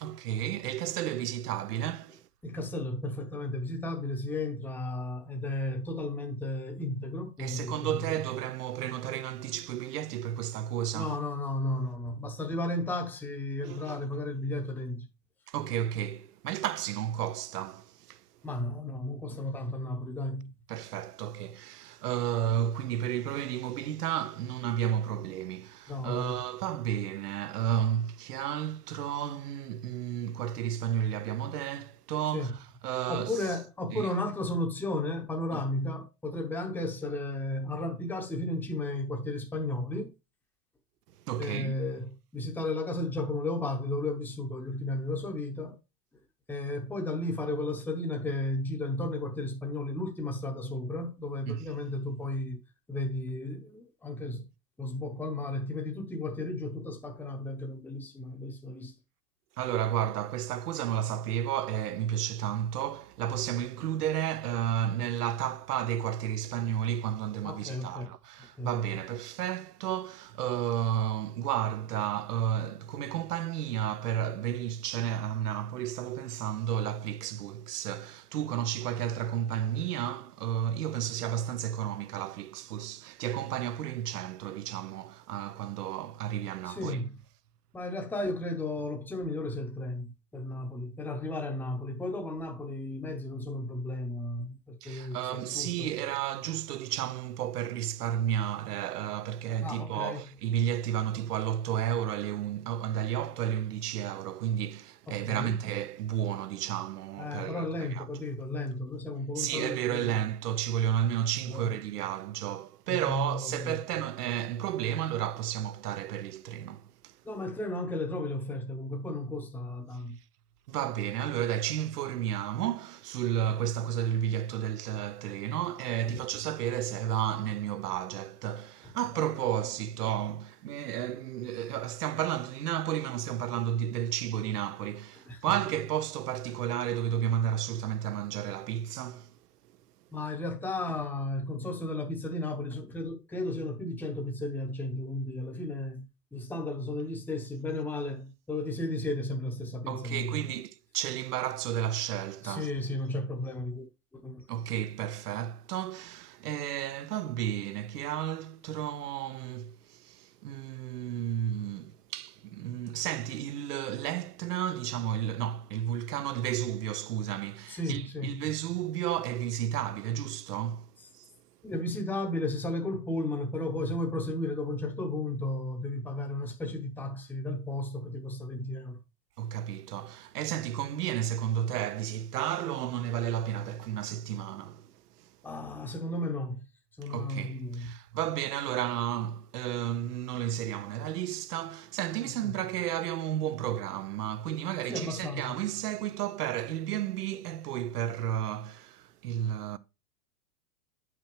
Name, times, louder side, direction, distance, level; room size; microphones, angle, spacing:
voice 1, 0.0-2.2 7.4-11.2 13.6-14.0 15.5-18.2 20.7-33.5 33.9-34.1 35.5-35.6 41.3-41.8 51.5-51.6 59.6-87.0 94.8-108.1 109.3-117.2 120.7-139.4 149.9-152.7 154.5-170.9 171.1-171.3 179.4-185.3 187.0-199.8, right 11 dB, 75° right, 0.7 m, -32 dB
voice 2, 2.4-8.2 10.9-15.1 18.4-20.5 25.9-26.4 32.3-32.5 33.1-40.1 41.4-45.8 46.5-52.6 52.9-54.5 54.8-58.9 67.4-68.1 68.6-68.7 86.7-87.2 87.7-95.9 99.6-100.2 105.1-105.6 107.2-110.2 111.5-111.7 112.9-113.8 117.2-120.2 126.0-126.2 129.1-129.2 135.3-135.4 140.1-150.6 152.4-154.5 167.7-168.5 171.6-179.0 185.4-186.6 187.0-188.0 192.4-192.5 194.9-195.5, left 2 dB, 5° left, 0.8 m, -34 dB
8.7 x 6.0 x 3.0 m
hypercardioid pair, 125°, 47 cm